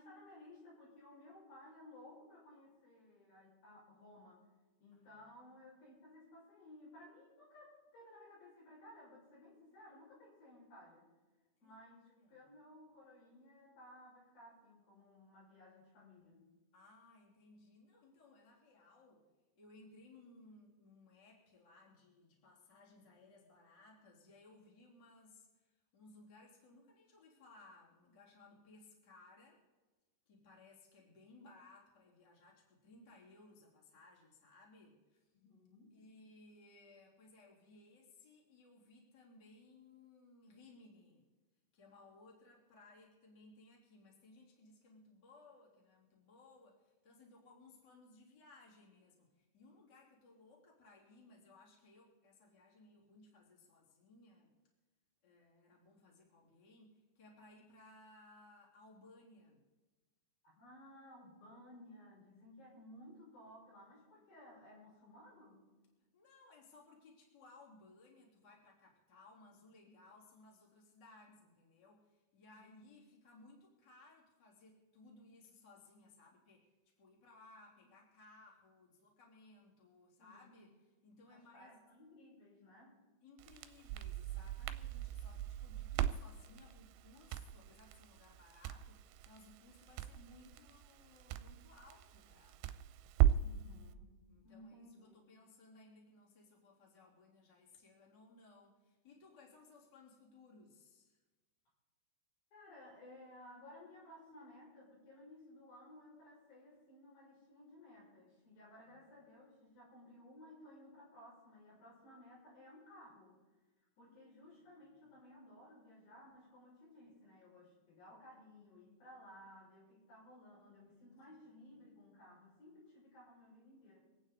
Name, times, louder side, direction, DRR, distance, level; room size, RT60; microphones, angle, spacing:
voice 1, 0.0-4.5 4.8-11.1 11.6-16.5 35.3-36.0 60.5-65.7 72.6-72.8 80.2-80.6 81.3-83.0 93.3-95.2 102.5-113.4 114.0-124.0, left 1 dB, 80° left, -5 dB, 8.1 m, -58 dB
voice 2, 11.6-12.4 16.7-19.2 19.5-29.6 30.3-35.3 35.9-41.2 41.7-54.5 55.2-59.6 66.1-81.8 83.2-92.7 94.3-101.2 108.8-109.0 114.0-114.5 121.3-121.7, left 2 dB, 25° left, -3 dB, 3.2 m, -62 dB
Crackle, 83.4-93.6, right 12 dB, 85° right, 2.7 m, -38 dB
26.5 x 9.0 x 4.1 m, 1.2 s
omnidirectional pair, 4.8 m